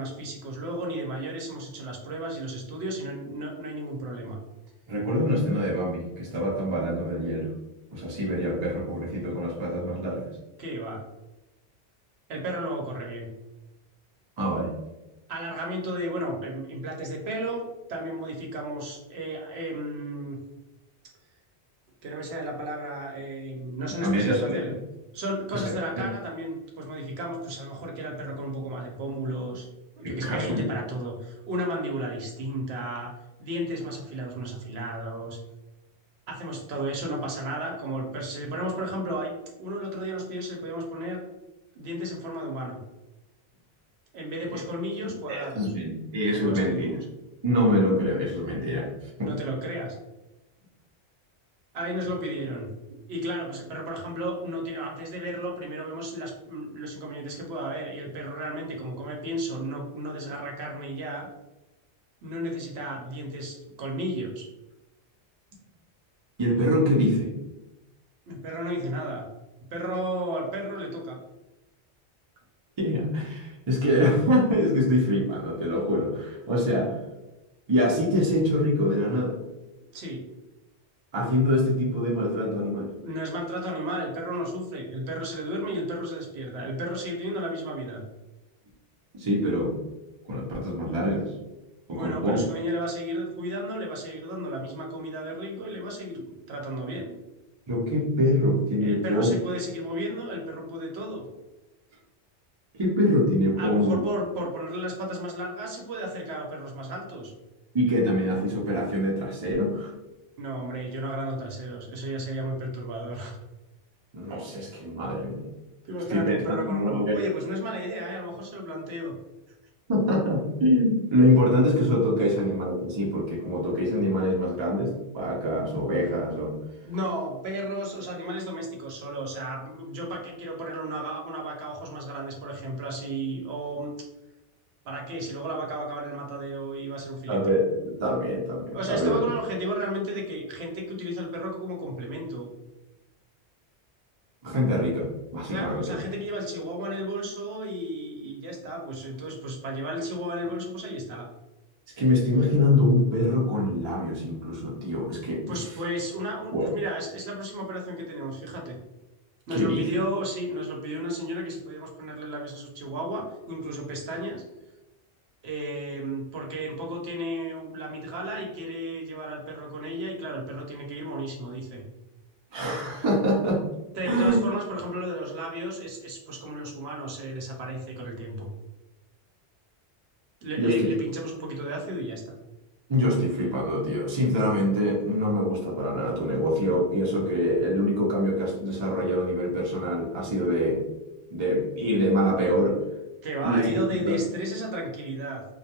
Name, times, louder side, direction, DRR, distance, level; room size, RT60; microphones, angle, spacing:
voice 1, 0.0-4.4 10.6-11.0 12.3-13.3 15.3-20.4 22.0-24.7 25.1-29.7 30.0-33.1 33.4-35.4 36.3-41.2 41.7-42.8 44.1-45.6 46.3-47.0 49.2-50.0 51.7-52.7 53.1-61.3 62.2-64.5 68.3-69.3 69.7-71.2 79.9-80.2 83.0-88.0 91.9-97.1 98.8-101.3 103.6-107.3 110.4-113.4 115.8-119.1 126.9-134.1 134.8-137.4 138.7-142.5 145.5-151.3 155.5-158.8 159.5-164.4 165.4-171.8 174.0-178.5 180.4-182.4 193.2-195.4, right 1 dB, 70° right, 0 dB, 0.8 m, -33 dB
voice 2, 4.9-7.5 7.9-10.2 14.4-14.7 24.0-24.6 25.5-25.7 30.0-30.7 44.5-44.6 45.0-47.0 47.4-48.9 49.2-49.3 66.4-67.3 72.8-77.0 77.7-79.4 81.1-82.9 89.1-89.7 90.3-91.3 91.9-92.4 97.7-99.3 102.8-104.0 107.7-109.9 114.1-115.5 116.1-117.2 119.9-126.6 137.3-139.2 144.4-145.9 152.0-155.5 156.5-156.7 159.5-159.8 172.5-173.6 174.1-174.4 180.6-180.9 182.9-190.8 191.3-192.8 193.4-193.7 194.1-194.2, left 1 dB, 35° right, -3 dB, 0.4 m, -25 dB
2.2 x 2.2 x 2.8 m, 0.99 s
omnidirectional pair, 1.2 m